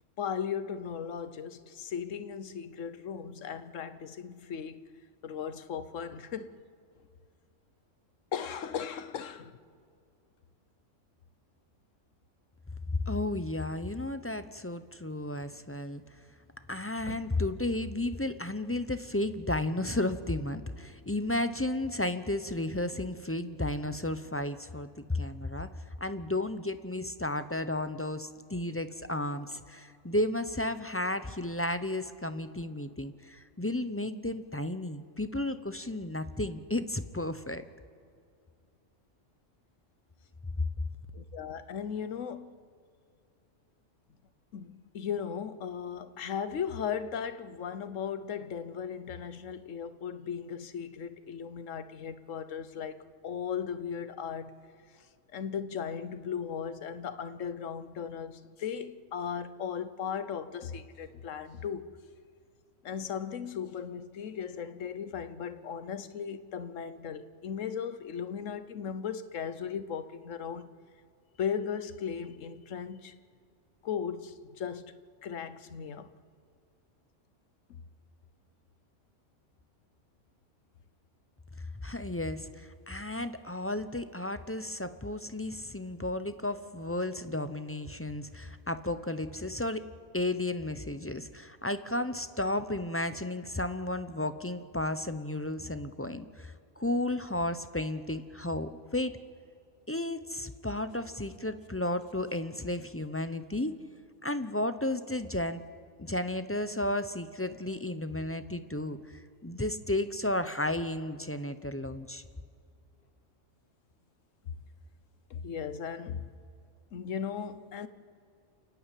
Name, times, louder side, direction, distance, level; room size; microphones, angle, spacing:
voice 1, 0.2-4.8 5.2-6.5 8.3-9.6 17.1-17.2 41.1-42.5 44.5-54.5 54.9-55.1 55.3-61.9 62.8-70.7 71.4-73.2 73.8-74.9 75.2-76.1 77.7-77.8 114.5-114.6 115.3-116.3 116.9-117.9, left 7 dB, 90° left, 1.3 m, -37 dB
voice 2, 13.0-16.0 16.7-25.7 26.0-37.6 40.6-40.7 81.8-89.8 90.1-99.1 99.9-103.8 104.2-105.6 106.0-112.2, left 1 dB, 15° left, 0.6 m, -33 dB
29.0 x 10.0 x 9.1 m
omnidirectional pair, 1.3 m